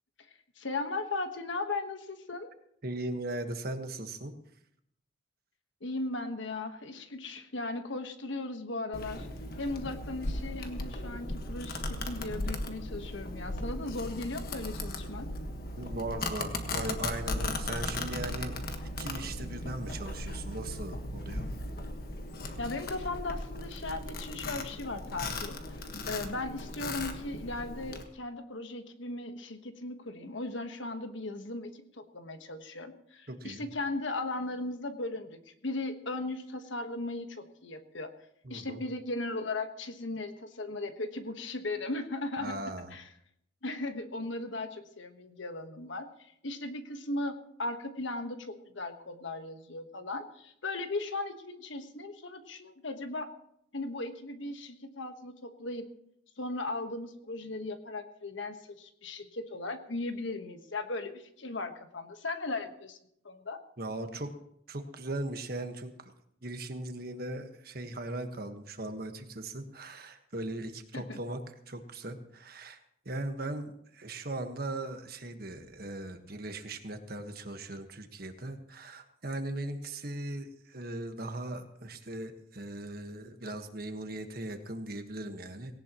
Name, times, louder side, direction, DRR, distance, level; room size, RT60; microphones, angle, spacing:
voice 1, 0.6-2.5 5.8-9.3 9.6-15.3 22.6-38.1 38.5-42.6 42.9-43.0 43.6-53.3 53.7-55.9 56.4-63.0 63.2-63.6 70.9-71.2, left 2 dB, 75° left, 7 dB, 1.3 m, -37 dB
voice 2, 2.8-4.3 15.8-18.6 19.0-21.4 33.3-33.7 38.4-38.8 42.4-42.9 63.8-64.3 64.7-66.1 66.4-72.8 73.0-85.8, right 2 dB, 50° right, 6 dB, 1.4 m, -39 dB
Domestic sounds home sounds, 8.9-28.0, left 2 dB, 50° left, 1.4 m, -37 dB
18.0 x 17.5 x 3.0 m, 0.73 s
head